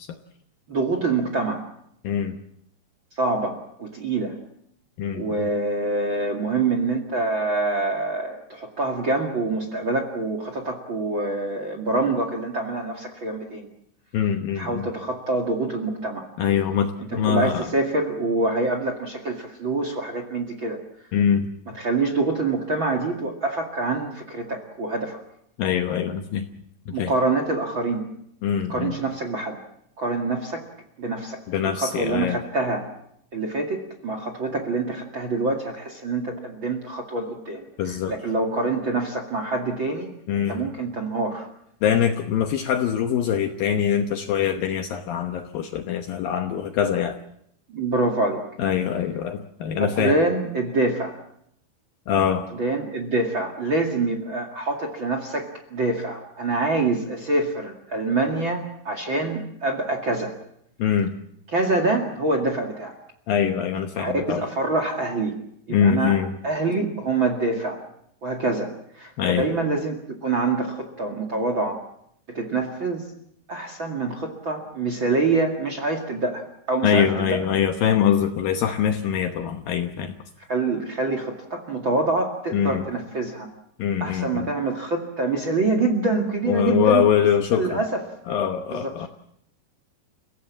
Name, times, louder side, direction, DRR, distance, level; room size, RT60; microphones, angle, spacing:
voice 1, 0.7-1.6 3.2-4.3 5.1-13.7 14.6-16.2 17.1-20.8 21.7-25.2 26.9-28.1 28.7-29.6 30.0-30.6 31.0-31.4 31.7-32.8 33.3-37.6 38.1-40.1 40.5-41.5 47.7-48.4 49.8-51.2 52.5-60.3 61.5-62.9 64.0-65.3 65.7-66.2 66.4-67.8 68.2-68.7 69.0-70.0 70.2-71.8 72.3-73.0 73.5-77.4 80.5-83.5 84.0-87.1 87.5-88.0 88.7-89.1, right 3 dB, 40° right, 5 dB, 2.0 m, -25 dB
voice 2, 2.0-2.4 5.0-5.5 14.1-14.9 16.4-17.7 21.1-21.5 25.6-26.5 26.9-27.1 28.4-29.0 31.5-32.4 37.8-38.1 40.3-40.7 41.8-47.2 48.6-50.2 52.1-52.4 60.8-61.2 63.3-64.5 65.7-66.3 69.2-69.5 76.8-80.2 82.5-82.9 83.8-84.5 86.5-87.8 88.3-89.1, left 8 dB, 70° left, 6 dB, 2.3 m, -23 dB
30.0 x 16.5 x 7.4 m, 0.73 s
omnidirectional pair, 5.2 m